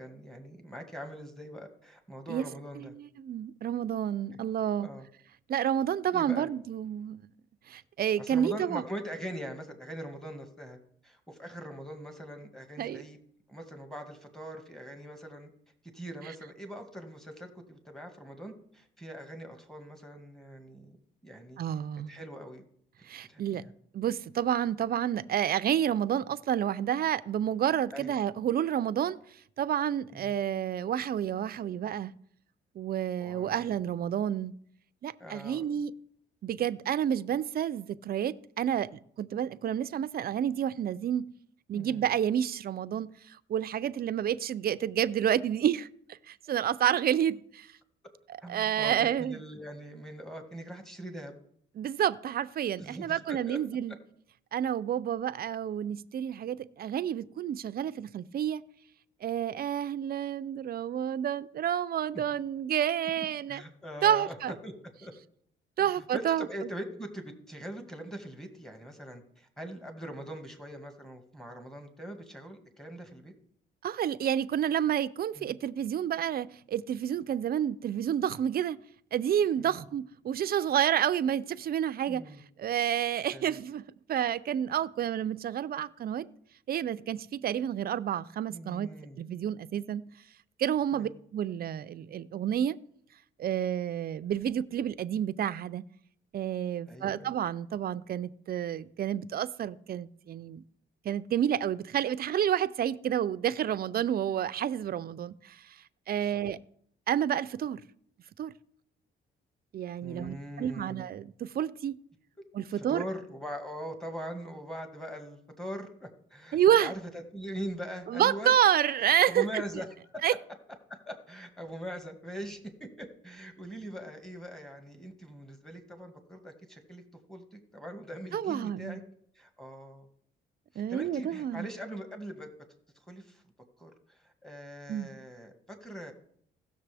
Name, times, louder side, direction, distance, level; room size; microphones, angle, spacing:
voice 1, 0.0-2.9 4.8-5.1 6.1-6.5 8.2-10.8 11.0-13.2 13.5-15.5 15.9-21.0 21.2-21.6 22.1-22.6 23.3-23.7 27.9-28.1 30.1-30.3 33.2-33.7 35.2-35.6 41.7-42.0 48.4-51.3 52.8-53.6 62.1-62.2 63.2-64.4 64.6-64.7 65.0-65.1 65.8-73.3 75.4-75.5 79.6-79.9 82.0-82.4 83.3-83.5 88.5-89.2 90.9-91.1 96.9-97.3 106.3-106.4 110.0-111.0 112.7-118.5 119.3-120.2 120.9-127.0 127.3-129.0 129.4-130.1 130.9-132.5 133.1-133.4 133.8-136.1, equal, ahead, 1.8 m, -42 dB
voice 2, 2.8-4.9 5.5-7.3 7.7-8.8 12.8-13.1 21.6-22.1 23.0-23.6 23.9-29.2 29.6-32.1 32.8-34.5 35.0-35.9 36.4-38.9 39.2-41.3 41.7-47.7 48.5-49.4 51.8-53.9 54.5-58.6 59.2-63.6 64.0-64.5 65.8-66.7 73.8-78.8 79.1-82.2 82.6-83.8 84.1-86.3 86.7-88.9 89.2-90.0 90.6-92.8 93.4-95.8 96.3-100.6 101.0-105.8 106.1-106.6 107.1-107.8 108.4-108.5 109.7-112.0 112.5-113.0 116.5-116.9 118.1-119.5 120.2-120.3 128.3-129.0 130.8-131.7 134.9-135.1, right 10 dB, 50° right, 0.5 m, -29 dB
16.5 x 6.6 x 3.4 m
cardioid pair, 90°, 20 cm